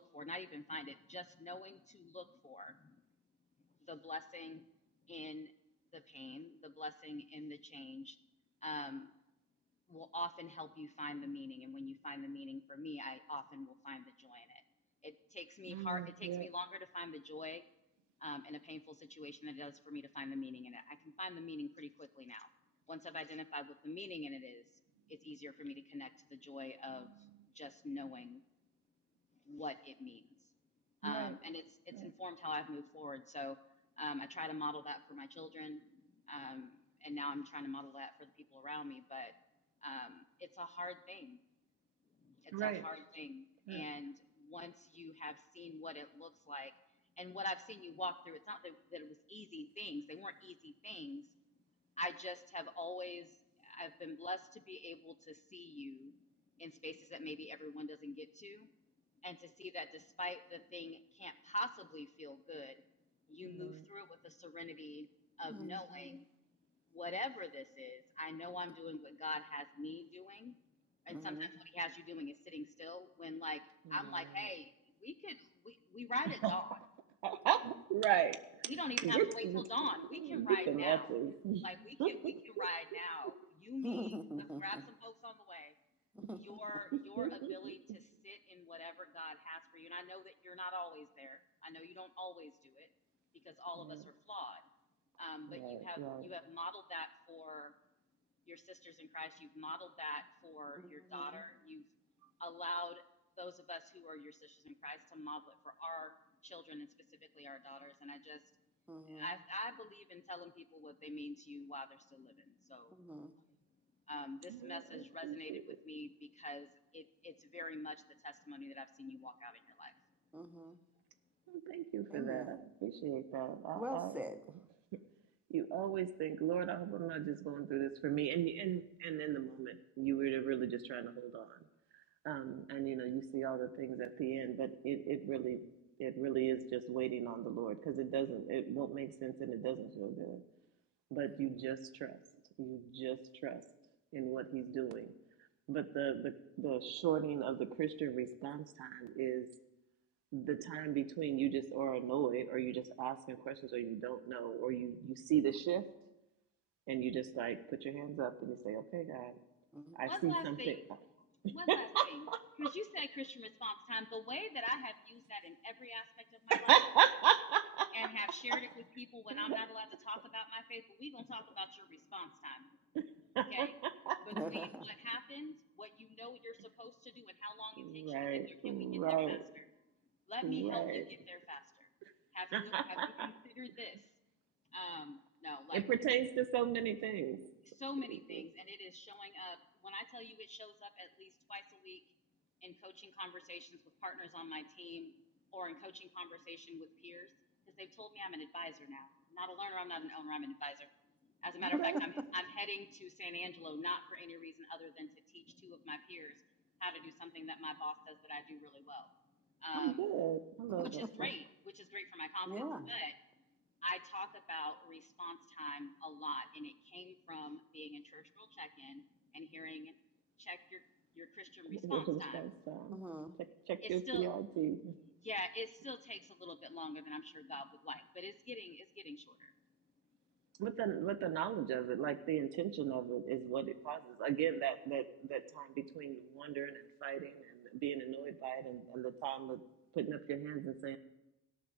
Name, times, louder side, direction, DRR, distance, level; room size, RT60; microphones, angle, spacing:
voice 1, 0.0-3.0 3.9-4.6 5.1-5.5 5.9-8.2 8.6-9.1 9.9-14.6 15.0-17.6 18.2-22.5 22.9-24.6 25.1-27.1 27.5-28.4 29.5-30.3 31.0-33.6 34.0-36.0 36.3-39.3 39.8-41.4 42.2-46.7 47.2-51.3 52.0-53.3 53.6-56.2 56.6-58.7 59.2-62.8 63.3-65.1 65.4-66.2 66.9-70.5 71.1-74.7 75.0-76.8 78.7-81.1 81.6-84.2 84.6-85.7 86.4-92.9 93.4-94.6 95.2-97.7 98.5-101.9 102.4-103.0 103.4-106.1 106.4-106.9 107.4-108.4 109.1-112.9 114.1-115.6 115.8-116.7 116.9-119.9 160.1-160.8 161.5-162.3 162.6-166.1 166.3-166.8 167.9-168.7 169.0-172.7 173.5-173.7 174.5-178.2 178.5-178.8 179.1-179.6 180.3-181.9 182.3-184.1 184.7-185.8 187.8-189.6 189.8-192.0 192.6-195.1 195.5-197.3 197.8-200.9 201.4-206.3 206.8-209.1 209.6-210.0 210.9-211.4 211.7-213.1 213.8-219.0 219.3-219.9 220.4-220.8 221.2-222.4 223.8-224.3 225.2-229.5, left 1 dB, 20° left, 8 dB, 0.4 m, -45 dB
voice 2, 15.7-16.5 31.0-31.3 31.9-32.1 42.5-42.8 43.7-43.9 63.4-63.8 76.4-76.5 77.2-79.6 80.3-81.6 82.0-82.7 86.9-88.0 93.8-94.0 95.5-96.3 114.5-115.6 121.5-124.2 125.5-131.6 132.2-135.6 136.0-140.4 141.1-142.2 142.6-143.6 144.1-145.1 145.7-149.5 150.3-155.9 156.9-159.4 160.0-160.8 161.4-162.7 166.5-167.9 169.3-169.6 172.9-173.1 173.3-174.2 177.8-179.4 180.4-181.0 182.5-183.3 185.7-187.5 188.3-188.4 201.6-202.0 209.7-211.3 221.7-223.0 223.7-225.0 230.6-239.6 239.9-241.0, right 11 dB, 75° right, 10 dB, 0.7 m, -37 dB
voice 3, 65.5-66.2 71.1-71.5 83.8-84.8 86.1-86.6 100.8-101.4 108.9-109.4 112.9-113.3 120.3-120.8 122.1-122.6 123.7-124.5 141.2-141.6 159.7-160.0 174.3-174.9 201.7-202.0 210.8-211.3 212.5-212.8 222.9-223.4, equal, 5° right, 7 dB, 1.1 m, -44 dB
13.5 x 5.7 x 8.9 m, 0.92 s
supercardioid pair, 50°, 41 cm